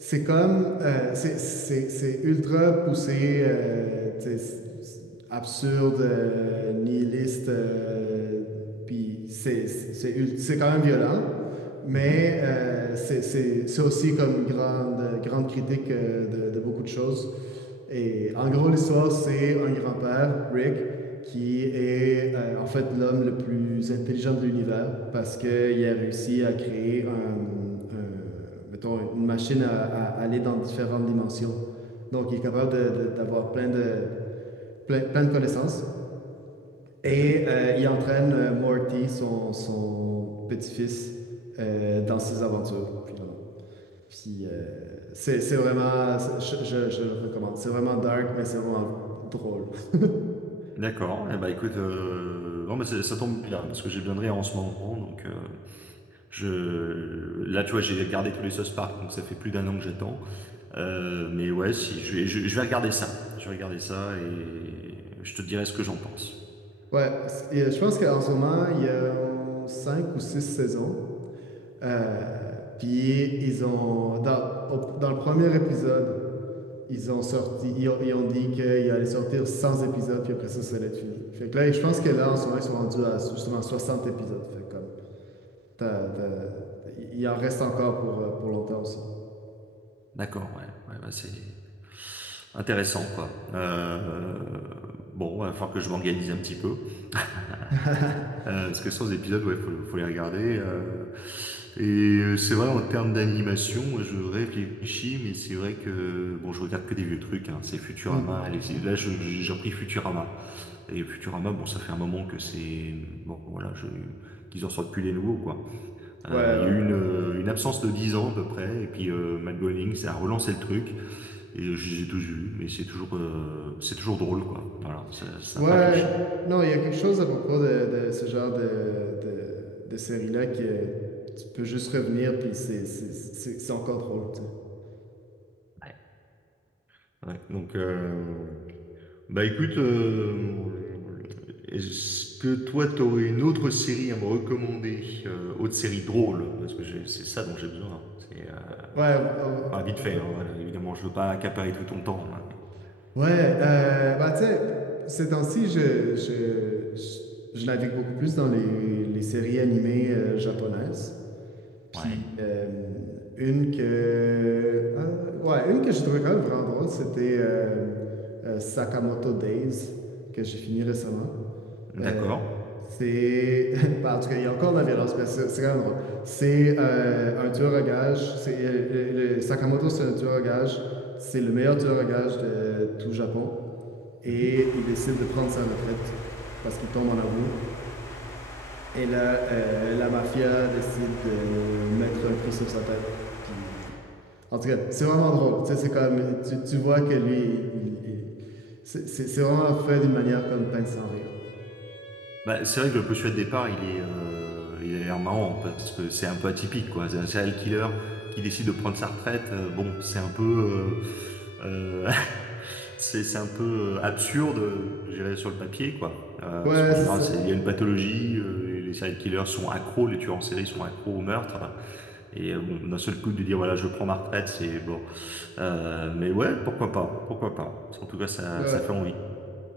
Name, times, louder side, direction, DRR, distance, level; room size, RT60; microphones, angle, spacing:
voice 1, 0.0-4.7 5.0-8.5 8.9-11.2 11.8-17.2 17.5-20.7 21.3-31.6 32.1-34.1 34.9-35.8 37.0-41.1 41.6-42.9 43.1-43.3 44.1-48.9 49.2-50.1 66.9-71.0 71.8-72.5 72.8-76.2 76.9-84.9 85.8-86.5 86.9-88.9 97.7-98.1 108.1-108.3 116.3-116.7 125.5-126.0 126.4-130.9 131.5-133.1 133.4-134.5 148.9-150.0 153.2-154.8 155.0-157.2 157.5-161.1 161.9-168.0 168.4-169.9 170.4-171.3 172.0-172.4 173.0-180.8 181.3-183.5 184.2-186.0 186.6-187.5 188.9-193.0 193.4-193.9 194.5-198.2 198.9-201.3 216.6-217.3 228.6-228.8, right 2 dB, 55° right, 6 dB, 0.9 m, -25 dB
voice 2, 50.8-55.9 56.3-66.3 90.1-91.5 91.9-94.8 95.1-98.2 98.5-126.1 135.8-135.9 137.2-138.6 139.3-141.3 141.7-148.0 148.3-148.9 149.7-152.5 161.9-162.2 171.9-172.4 184.3-184.5 202.4-227.7 228.0-229.1, right 1 dB, 10° right, 7 dB, 0.5 m, -29 dB
sound 1, 184.5-193.9, left 1 dB, 15° left, 1.0 m, -40 dB
Bowed string instrument, 199.5-215.3, left 1 dB, 55° left, 1.5 m, -46 dB
15.0 x 6.4 x 6.4 m, 2.8 s
head